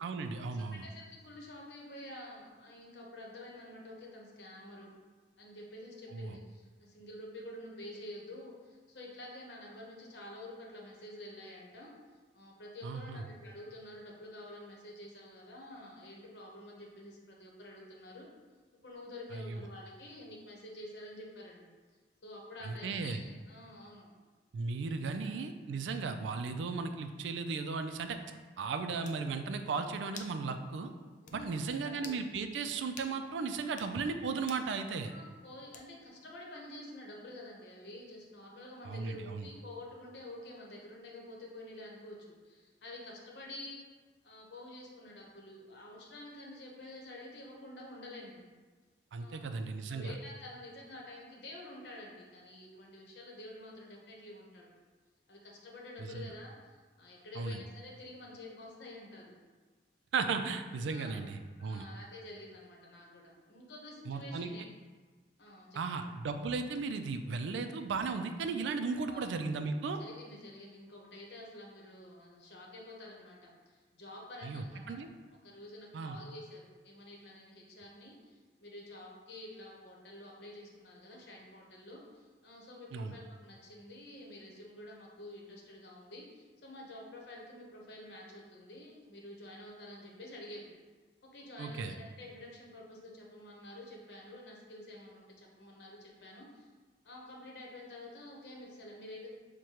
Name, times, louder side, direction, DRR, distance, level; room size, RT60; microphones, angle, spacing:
voice 1, 0.0-0.9 6.1-6.4 12.8-13.2 19.3-19.7 22.6-23.2 24.5-28.2 28.6-30.9 31.3-35.1 38.8-39.5 49.1-50.1 56.0-56.3 57.4-57.6 60.1-61.9 64.1-64.5 65.7-70.0 74.4-75.1 75.9-76.2 82.9-83.2 91.6-92.0, right 4 dB, 90° right, 7 dB, 0.3 m, -36 dB
voice 2, 0.7-4.9 5.4-11.9 12.3-18.3 18.8-21.7 22.2-24.1 24.9-25.0 31.2-32.1 35.0-43.8 44.2-48.5 49.2-49.6 49.9-54.7 55.3-56.6 57.0-59.4 60.8-61.2 61.6-64.6 65.4-66.0 69.1-69.2 70.0-75.0 75.4-90.7 91.3-96.7 97.0-99.3, left 1 dB, 65° left, -2 dB, 0.9 m, -49 dB
Close Combat Hand Slap Hits Face Various, 29.0-29.2 30.2-30.4 30.8-30.9 31.3-31.4 32.0-32.2 33.0-33.2 33.7-33.9 34.5-34.7 35.7-36.1, left 6 dB, 45° left, 0.4 m, -49 dB
6.2 x 2.2 x 2.9 m, 1.4 s
head